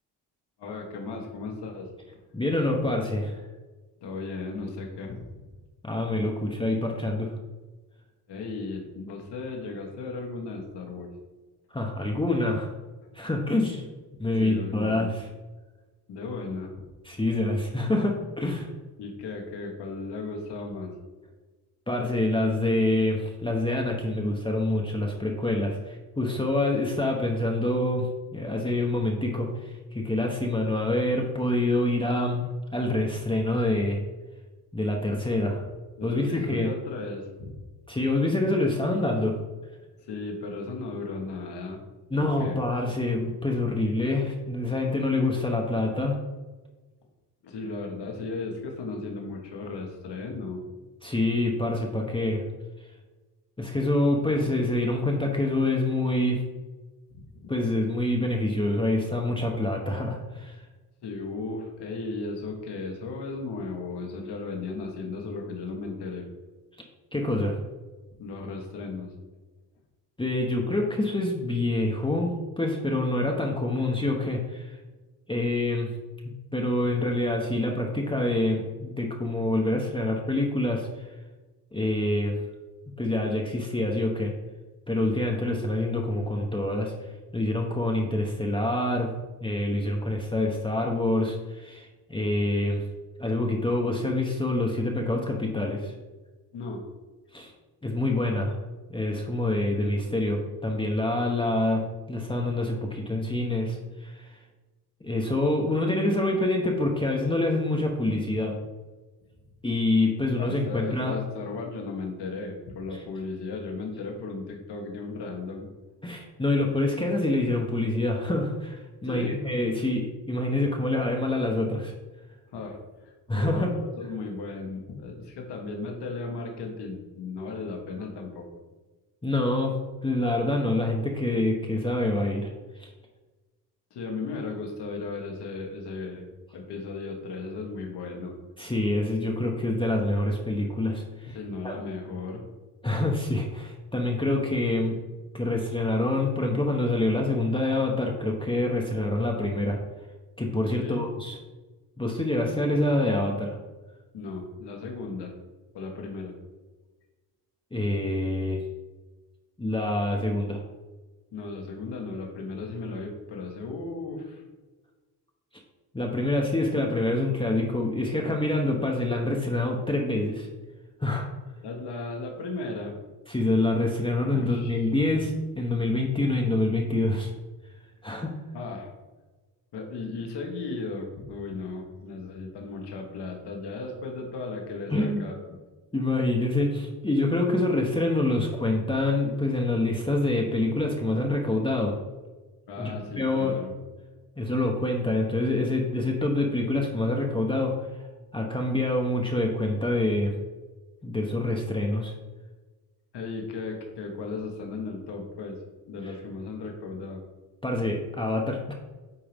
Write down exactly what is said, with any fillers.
Oye, ¿qué más? ¿Cómo estás? ¿Bien o no, parce? Todo bien, no sé qué. Ah, me lo escucho ahí parchando. Ey, ¿vos te llegaste a ver alguna de Star Wars? Ah, ¿alguna? Me Sí, vi alguna. todas. De buena. Sí, se las... ¿Y qué, qué, cuál le gustaba más? Parce, las de... Las de Anakin me gustaron mucho, las precuelas. Justo a- estaba pensando eh, hace un momentico que qué lástima no haber podido ir a, al reestreno de, de la tercera. ¿Vos Eso viste salió que... otra vez. Sí, vos viste que se lo estaban dando? Sí, pero eso no duró nada. ¿O No, qué? parce, pues horrible. A esa gente no le gusta la plata. Sí, la verdad, sí, es que están haciendo mucho reestreno. Sí, parce, ¿para qué? Es que eso, pues se, se dieron cuenta que eso es muy, pues es muy beneficioso, ahí está mucha plata. Sí, uff, ey, ¿y eso qué? ¿Eso es nuevo? Eso ya lo venían haciendo, solo que yo no me enteré. ¿Qué cosa? Los reestrenos. Eh, yo creo que eso es viejo, pues, pero no era tan común, sí o qué. Eh, pero en realidad sí, la práctica de, de cómo volver a estrenar películas, eh, pues ya, ya existía, sí o qué. Pero últimamente lo están haciendo como con todas. Lo hicieron con Interestelar, eh, lo hicieron con esta de Star Wars. eh, hace poquito, ¿vos te has visto Los Siete Pecados Capitales? No. Es muy buena, es como de, de misterio. También la, la, la estaban dando hace poquito en cines. Eso uno tiene que estar muy pendiente porque a veces no le hacen mucha publicidad. Y pues uno se Parce, de esa de encuentra, Star Wars yo no me enteré por la publicidad, yo me enteré por un TikTok de un random. no, y lo peor es que a esa sí le hicieron publicidad. Sí, Imagínese, sí, imagínese cómo le va de mal a las otras. ah, eso, eso es muy bueno. Es que también meterle a marketing no vale la pena tampoco. No, pues la verdad no, la gente que, que sabe va a ir. Sí, a mí me hubiera gustado ir a ver ese, ese episodio tres, eso es muy bueno. Sí, ese yo creo que es de las mejores películas. Si no la mejor. Sí, también creo que, que reestrenaron, por ejemplo, cuando salió la segunda de Avatar, creo que reestrenaron la primera. Que por cierto, Sí, vos vos te llegaste a ver esa de Avatar. no, la segunda o la primera. Eh, la segunda. No, la segunda no, la primera sí me la vi, pero hace uff. La primera sí, es que la primera es un clásico. Y es que acá mirando, parce, la han reestrenado tres veces. La, la, la primera. Sí, se la reestrenaron en dos mil Ush. diez, en dos mil veintiuno y en dos mil veintidós. Ah, pe- y, y seguido. Uy, no, necesitan mucha plata. Ya después de toda la que le sacaron. Imagínense, y yo creo que esos reestrenos los cuentan pues en las listas de películas que más han recaudado. Yo Ah, sí, claro. creo eso lo cuentan, entonces ese, ese top de películas que más ha recaudado ha cambiado mucho de cuenta de, de esos reestrenos. ¿Y qué, qué, cuáles están en el top, pues, de las que más han recaudado? Parce, Avatar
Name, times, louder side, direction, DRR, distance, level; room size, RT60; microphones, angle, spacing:
voice 1, 0.6-1.9 4.0-5.2 8.3-11.1 14.4-15.1 16.1-16.8 19.0-21.0 36.0-37.5 40.1-41.8 42.2-42.6 47.4-50.7 57.1-57.5 61.0-66.2 68.2-69.1 96.5-96.8 110.4-115.7 119.0-119.4 122.5-128.5 133.9-136.2 136.5-138.4 141.2-142.4 150.8-151.0 154.1-155.3 155.7-156.3 161.3-164.4 171.6-172.9 174.3-175.1 178.5-178.9 179.7-185.4 192.7-193.7 203.1-205.6 205.9-207.2, left 3 dB, 70° left, 2 dB, 1.7 m, -36 dB
voice 2, 2.3-3.4 5.8-7.3 11.7-12.7 13.1-13.8 14.2-15.3 17.1-18.7 21.9-34.0 34.7-35.6 36.0-36.7 37.9-39.4 42.1-46.2 51.0-52.4 53.6-56.4 57.5-60.6 67.1-67.5 70.2-74.8 75.3-75.9 76.5-80.9 81.7-82.4 83.0-84.3 84.9-86.9 87.3-92.8 93.2-95.9 97.3-97.5 97.8-98.6 98.9-104.3 105.0-108.6 109.6-111.2 116.0-121.9 123.3-123.7 129.2-129.8 130.0-132.5 132.8-132.9 138.6-141.4 141.6-141.8 142.8-145.0 145.3-149.8 150.4-151.4 152.0-153.6 157.7-158.6 159.6-160.6 165.9-170.5 171.0-171.3 173.3-177.3 178.0-178.4 184.9-185.2 185.9-192.0 192.8-193.6 194.4-197.7 198.3-200.3 201.0-202.1 207.6-208.7, left 2 dB, 10° left, 0 dB, 1.0 m, -26 dB
8.9 x 3.8 x 3.5 m, 1.2 s
cardioid pair, 80°, 42 cm